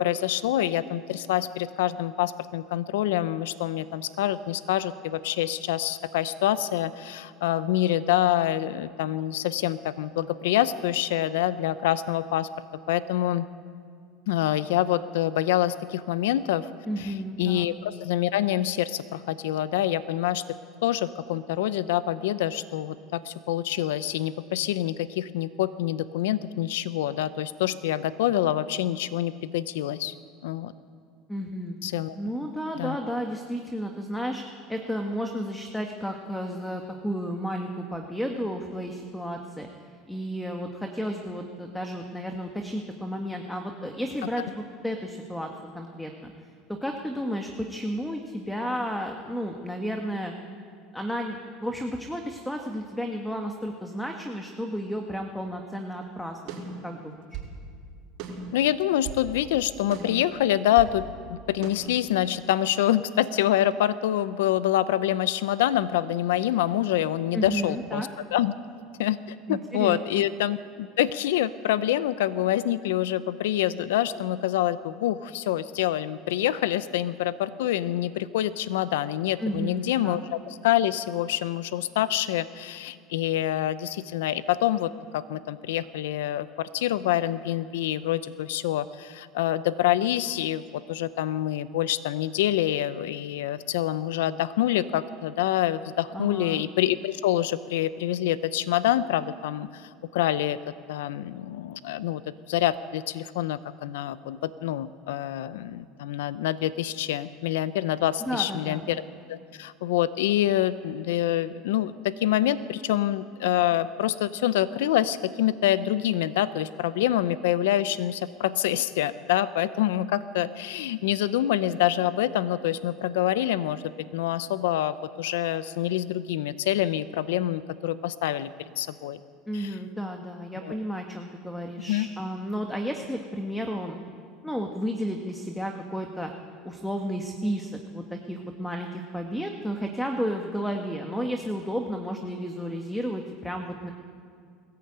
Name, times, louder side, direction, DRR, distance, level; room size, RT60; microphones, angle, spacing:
voice 1, 0.0-12.5 12.9-13.5 14.3-16.7 17.0-20.4 20.8-30.1 30.4-30.7 31.8-32.2 32.8-33.0 58.5-61.0 61.3-68.5 69.0-100.6 100.9-102.2 102.5-109.0 109.3-123.8 124.1-129.2 129.5-129.7 130.6-130.7 131.9-132.1, left 13 dB, 85° left, 15 dB, 0.6 m, -26 dB
voice 2, 16.9-17.7 31.3-31.8 32.2-34.4 34.7-39.7 40.1-45.5 45.7-46.3 46.7-50.3 50.9-57.4 67.3-68.1 69.5-70.2 79.4-80.2 96.1-96.6 108.2-108.9 129.5-134.0 134.4-136.3 136.6-143.9, equal, 5° left, 3 dB, 1.7 m, -32 dB
sound 1, 56.5-57.6 58.2-59.3 59.9-61.0 61.6-61.7, right 5 dB, 65° right, 5.2 m, -37 dB
21.0 x 14.5 x 8.8 m, 2.2 s
supercardioid pair, 110°, 0 cm